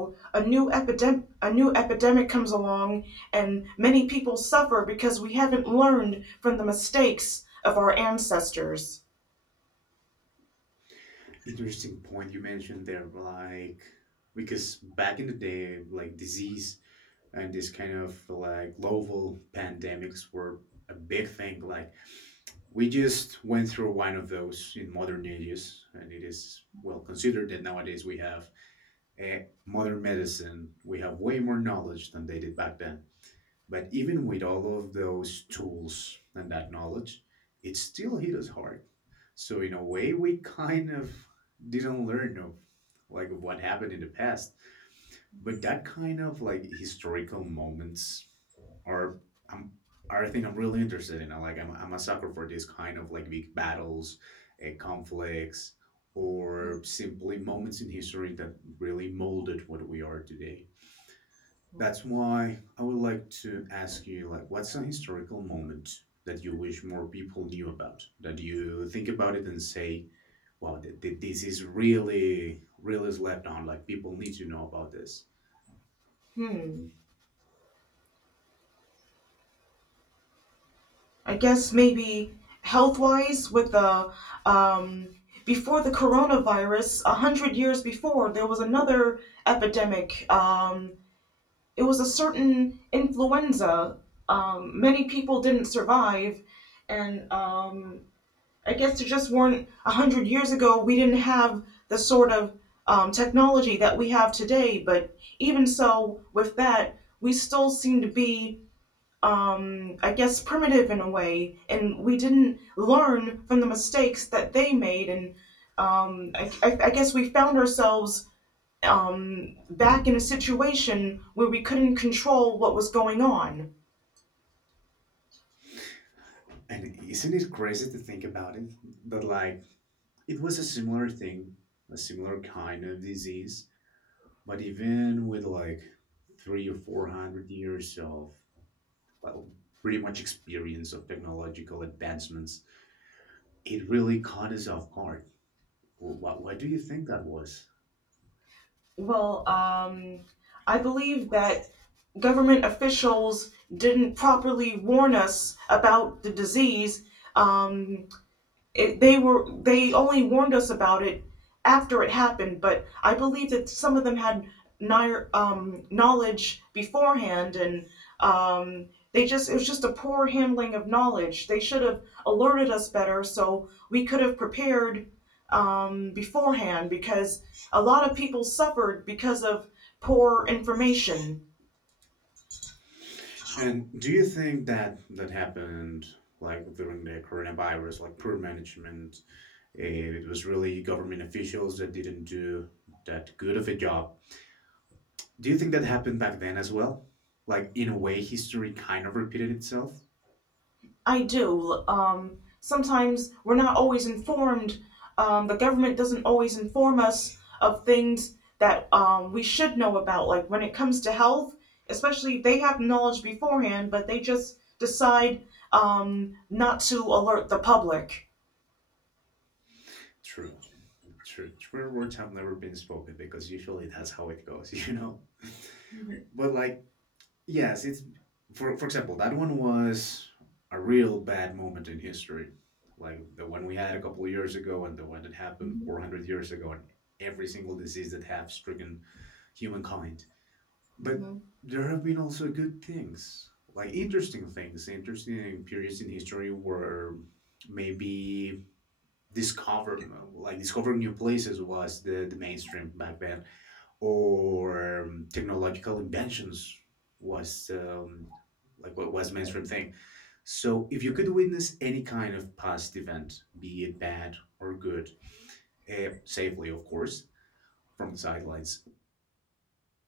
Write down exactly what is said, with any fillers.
a new epidemic a new epidemic comes along and many people suffer because we haven't learned from the mistakes of our ancestors. Interesting point you mentioned there, like because back in the day, like disease and this kind of like global pandemics were a big thing. Like we just went through one of those in modern ages, and it is well considered that nowadays we have a modern medicine, we have way more knowledge than they did back then. But even with all of those tools and that knowledge, it still hit us hard. So in a way, we kind of didn't learn of like what happened in the past. But that kind of like historical moments are I'm are a thing I'm really interested in. I Like I'm I'm a sucker for this kind of like big battles, uh, conflicts, or simply moments in history that really molded what we are today. That's why I would like to ask you, like, what's a historical moment that you wish more people knew about? That you think about it and say, "Wow, th- th- this is really, really slept on. Like, people need to know about this." Hmm. I guess maybe health wise, with the um, before the coronavirus, a hundred years before, there was another epidemic. Um, it was a certain influenza. Um, many people didn't survive, and um, I guess there just weren't a hundred years ago. We didn't have the sort of um, technology that we have today. But even so, with that, we still seem to be um, I guess, primitive in a way, and we didn't learn from the mistakes that they made, and um, I, I, I guess we found ourselves um, back in a situation where we couldn't control what was going on. And isn't it crazy to think about it? That like it was a similar thing, a similar kind of disease, but even with like three or four hundred years of well, pretty much experience of technological advancements, it really caught us off guard. What, what do you think that was? Well, um, I believe that government officials didn't properly warn us about the disease. Um, it, they were they only warned us about it after it happened, but I believe that some of them had ni- um, knowledge beforehand, and um, they just it was just a poor handling of knowledge. They should have alerted us better so we could have prepared um, beforehand, because a lot of people suffered because of poor information. And do you think that that happened like during the coronavirus, like poor management? eh, It was really government officials that didn't do that good of a job. Do you think that happened back then as well? Like in a way, history kind of repeated itself. I do. Um, sometimes we're not always informed. Um, the government doesn't always inform us of things that um, we should know about. Like when it comes to health, especially they have knowledge beforehand, but they just decide um, not to alert the public. True, true. True words have never been spoken because usually that's how it goes, you know. But like, yes, it's for for example, that one was a real bad moment in history, like the one we had a couple of years ago and the one that happened four hundred years ago, and every single disease that have stricken humankind. But Mhm. there have been also good things, like interesting things, interesting periods in history where maybe discover like discovering new places was the, the mainstream back then, or um, technological inventions was um, like what was mainstream thing. So if you could witness any kind of past event, be it bad or good, uh, safely of course, from the sidelines,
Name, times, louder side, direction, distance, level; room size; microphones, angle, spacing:
voice 1, 0.0-9.0 45.4-45.6 56.6-56.7 61.7-61.8 76.4-76.8 81.3-82.3 82.6-85.1 85.5-89.2 89.4-90.9 91.8-93.9 94.3-96.6 96.9-98.0 98.6-101.6 101.9-102.5 102.9-106.9 107.2-108.5 109.2-112.5 112.8-115.3 115.8-118.2 118.8-119.4 119.8-123.6 149.0-150.2 150.7-151.6 152.2-157.0 157.3-158.0 158.7-161.2 161.6-164.4 164.8-167.8 168.2-168.8 169.1-172.0 172.2-173.6 173.9-175.0 175.5-179.6 180.0-181.4 182.6-182.7 183.1-183.6 201.1-202.3 202.6-204.7 205.2-207.3 207.6-208.3 208.6-211.5 211.9-214.5 214.8-215.4 215.7-218.2 225.9-226.2 235.6-235.9 241.2-241.4, right 1 dB, 15° right, 1.1 m, -24 dB
voice 2, 10.9-13.9 14.3-20.6 20.9-22.4 22.7-28.7 29.2-29.4 29.7-33.0 33.2-33.3 33.7-37.2 37.6-38.8 39.4-41.2 41.6-42.5 43.1-48.2 48.8-49.1 49.5-49.6 50.1-55.7 56.1-61.2 61.8-66.0 66.3-67.9 68.2-70.0 70.6-72.5 72.8-75.2 125.6-129.6 130.3-131.5 131.9-133.6 134.5-135.9 136.4-138.3 139.2-139.4 139.8-143.4 143.6-145.2 146.0-147.6 182.9-192.6 193.1-194.5 195.4-197.0 197.5-199.9 219.7-220.6 221.2-226.0 226.3-226.7 227.5-228.1 228.5-230.3 230.7-232.5 233.0-236.8 237.2-240.2 241.0-241.2 241.6-243.5 243.7-247.2 247.6-248.5 249.3-256.8 257.2-258.2 258.8-265.6 265.9-267.2 268.0-268.9, right 1 dB, 45° right, 0.9 m, -33 dB
4.8 x 2.2 x 2.3 m
head